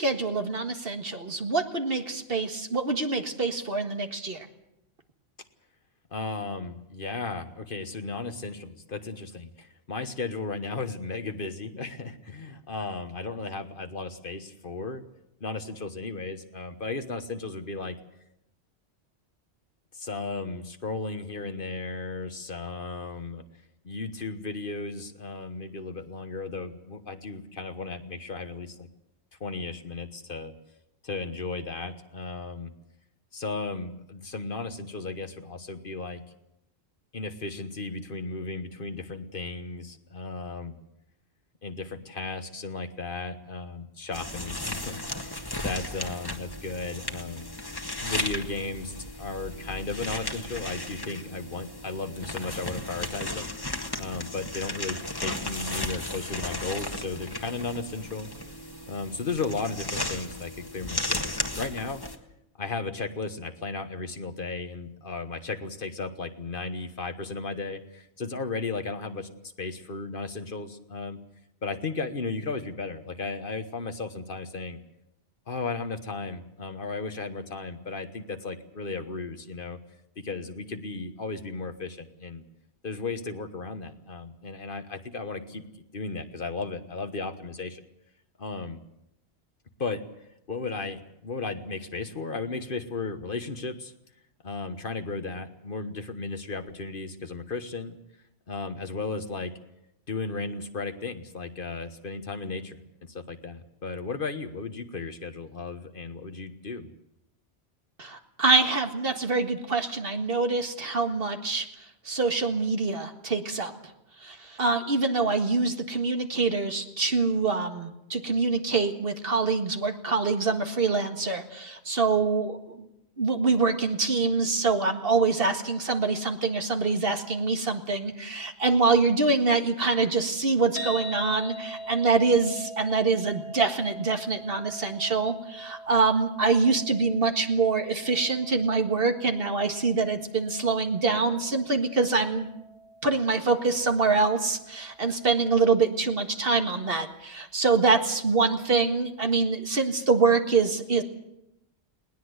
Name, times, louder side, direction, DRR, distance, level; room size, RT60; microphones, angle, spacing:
voice 1, 0.0-4.5 108.0-111.7 112.1-113.7 114.2-122.9 123.2-142.5 143.0-151.0, right 4 dB, 60° right, 6 dB, 2.0 m, -25 dB
voice 2, 6.1-15.0 15.4-18.0 19.9-23.4 23.8-28.9 29.4-30.5 31.0-32.7 33.3-36.2 37.1-40.8 41.6-47.5 48.0-53.5 54.0-58.3 58.9-62.0 62.6-69.3 69.6-71.2 71.6-74.8 75.5-79.8 80.2-82.4 82.8-85.6 85.9-87.8 88.4-88.8 89.8-90.0 90.5-93.9 94.4-98.0 98.5-99.5 100.1-106.9, left 3 dB, 55° left, 9 dB, 1.4 m, -35 dB
sound 1, 44.1-62.2, left 1 dB, 20° left, 1.6 m, -35 dB
sound 2, 130.8-147.0, equal, 80° left, 3.0 m, -44 dB
20.5 x 19.0 x 8.1 m, 0.85 s
omnidirectional pair, 1.1 m